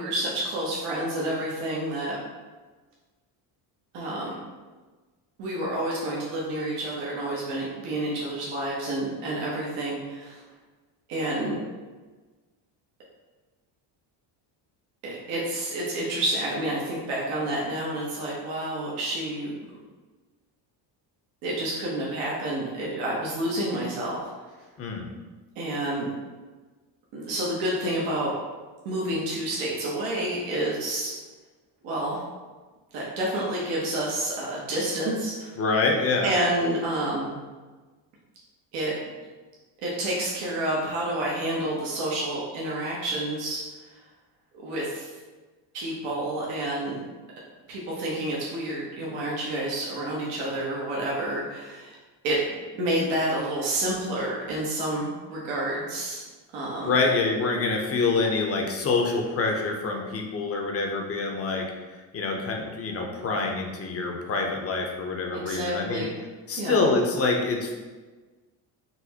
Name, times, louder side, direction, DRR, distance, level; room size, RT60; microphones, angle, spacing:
voice 1, 0.0-2.2 3.9-4.3 5.4-10.4 11.1-11.6 15.0-19.5 21.4-24.2 25.6-26.1 27.1-28.3 28.8-31.1 31.8-32.2 32.9-35.5 36.2-37.4 38.7-38.9 39.8-43.6 44.5-45.1 45.7-47.0 47.7-52.0 52.2-56.2 56.5-56.9 65.3-66.1 66.6-66.8, right 1 dB, 75° right, -5 dB, 0.9 m, -29 dB
voice 2, 35.6-36.3 56.8-61.7 62.1-66.0 66.5-67.7, left 3 dB, 30° left, 2 dB, 0.6 m, -26 dB
4.1 x 2.1 x 2.8 m, 1.3 s
supercardioid pair, 85°, 50 cm